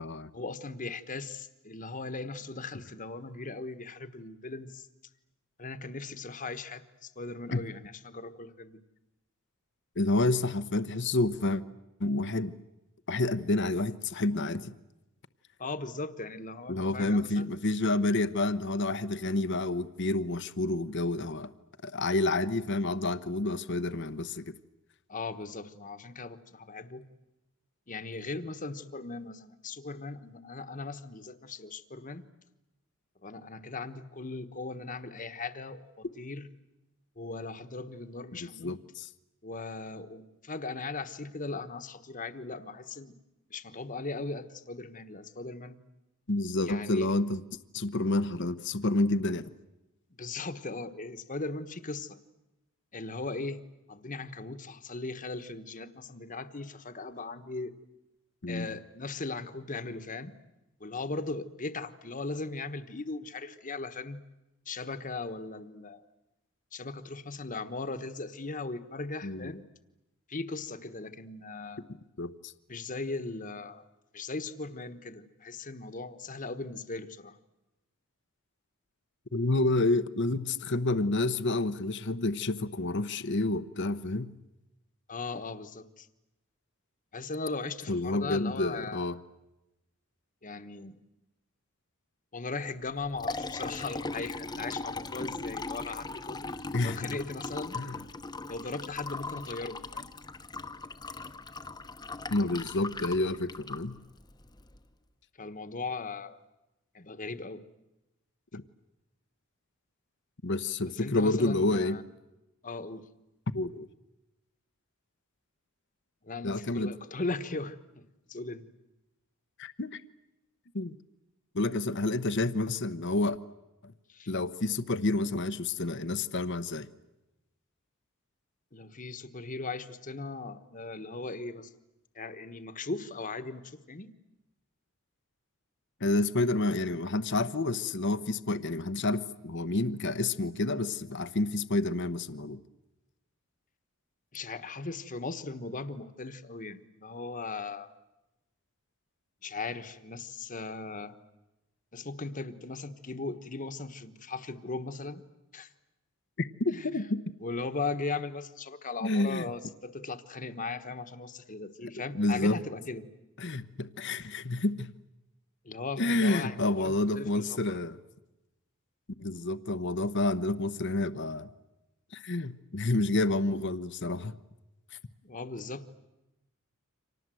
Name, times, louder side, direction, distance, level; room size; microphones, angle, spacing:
voice 1, 0.3-4.9 5.6-8.8 15.6-17.5 25.1-27.0 27.9-32.2 33.2-36.5 37.2-38.7 39.4-43.2 43.5-45.8 46.6-47.1 50.1-52.2 52.9-53.6 53.9-57.7 58.5-60.4 60.8-64.2 64.6-66.0 66.7-69.6 70.3-71.8 72.7-73.8 74.1-77.4 85.1-86.1 87.1-89.1 90.4-91.0 92.3-96.5 96.8-97.7 98.5-100.1 105.4-106.4 106.9-107.6 110.9-112.0 112.6-113.1 116.2-118.6 124.1-124.3 128.7-131.7 132.1-134.1 144.3-147.9 149.4-151.2 151.9-155.2 155.5-155.7 156.7-157.0 157.4-163.1 165.6-167.8 175.2-175.9, left 3 dB, 35° left, 1.3 m, -38 dB
voice 2, 10.0-11.6 12.0-12.6 13.1-14.7 16.7-21.5 21.8-24.5 38.4-39.1 46.3-47.4 47.7-49.5 58.4-58.7 69.2-69.5 72.2-72.5 79.3-84.3 87.9-89.2 96.7-97.1 97.7-98.0 102.3-104.0 108.5-108.6 110.4-112.0 113.5-113.9 116.4-116.9 119.6-120.0 120.7-121.0 121.5-123.4 123.8-123.9 124.3-126.9 136.0-142.6 156.4-157.2 159.0-159.5 162.1-162.6 163.4-164.9 166.0-168.0 169.2-171.5 172.1-174.3, left 2 dB, 55° left, 0.9 m, -29 dB
Liquid, 92.9-104.8, left 3 dB, 20° left, 1.0 m, -39 dB
30.0 x 25.5 x 7.7 m
head